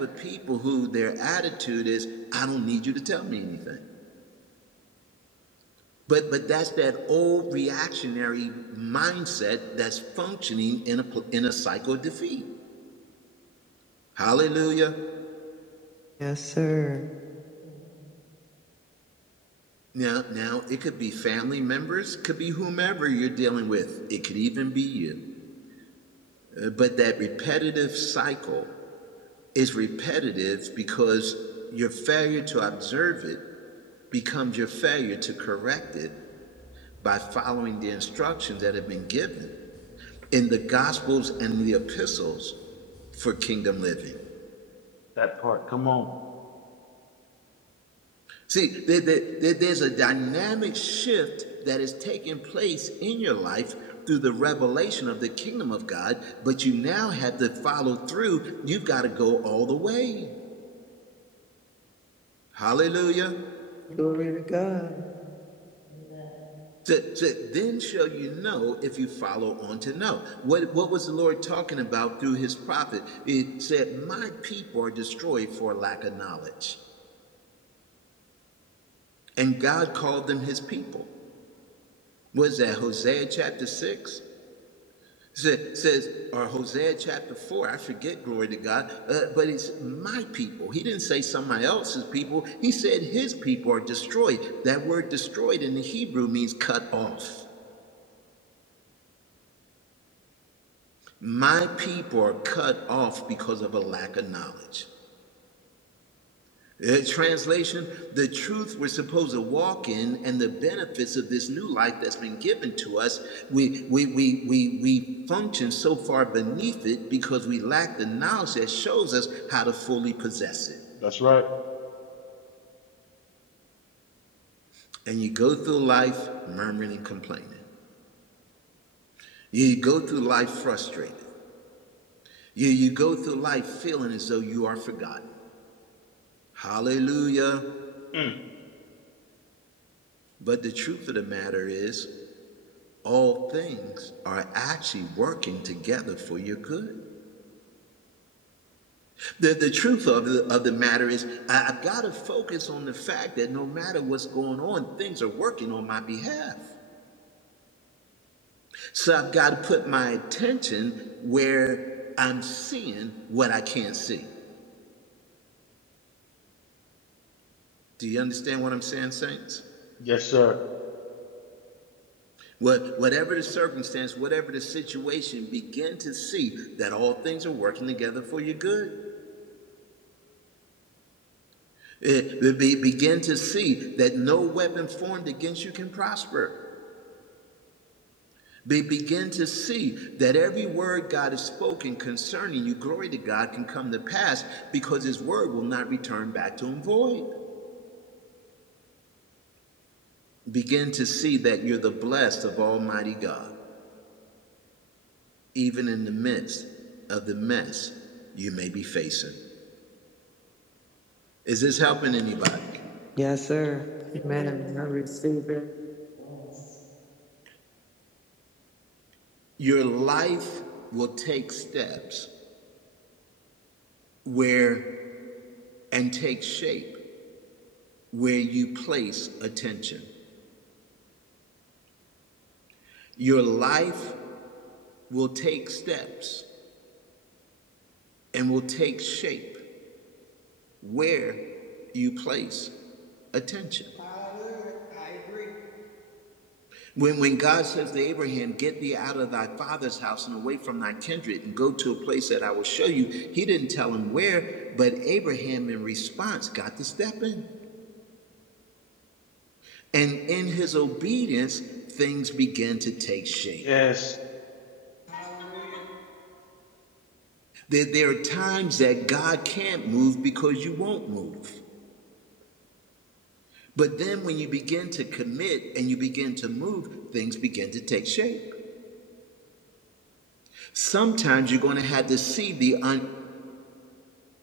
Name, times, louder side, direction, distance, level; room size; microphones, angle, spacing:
voice 1, 0.0-2.1 2.3-3.8 6.1-12.4 14.2-14.9 19.9-25.2 26.5-28.7 29.5-31.3 31.7-33.4 34.1-36.1 37.0-39.5 40.0-42.5 43.2-44.1 48.3-51.3 51.6-60.3 62.5-63.4 66.9-76.8 79.4-81.1 82.3-84.2 85.4-86.1 86.3-87.2 87.5-97.4 101.2-104.8 106.8-115.0 115.3-120.8 125.1-127.6 129.2-131.1 132.6-135.2 136.6-137.6 140.4-142.1 143.0-147.0 149.2-156.5 158.7-160.9 161.2-161.8 162.2-164.2 168.0-169.6 172.4-178.9 181.8-186.5 188.7-197.2 200.5-203.5 205.6-206.6 207.1-207.9 208.3-209.4 211.5-212.6 219.6-220.6 220.9-222.3 224.3-224.8 225.9-226.8 228.1-230.0 233.2-234.1 235.1-236.4 238.3-239.4 240.8-241.4 241.9-242.7 243.3-243.8 246.7-254.4 254.7-257.4 259.7-261.6 262.0-263.6 267.7-271.5 273.8-276.8 277.1-278.4 280.5-283.0, right 5 dB, 75° right, 0.4 m, -26 dB
voice 2, 16.2-17.1 63.9-64.9 213.2-213.9 214.2-215.6, equal, ahead, 0.3 m, -27 dB
voice 3, 17.6-17.9 64.6-65.1 65.8-66.3 213.9-214.6 216.1-216.8, equal, 60° left, 3.5 m, -41 dB
sound 1, 35.7-44.3, equal, 25° left, 3.5 m, -52 dB
voice 4, 45.2-46.1 121.0-121.5 138.1-138.4 170.0-170.6 263.6-264.2, left 7 dB, 85° left, 0.4 m, -23 dB
voice 5, 243.9-245.6 265.1-265.9, left 1 dB, 40° left, 1.5 m, -38 dB
10.0 x 7.3 x 9.4 m
head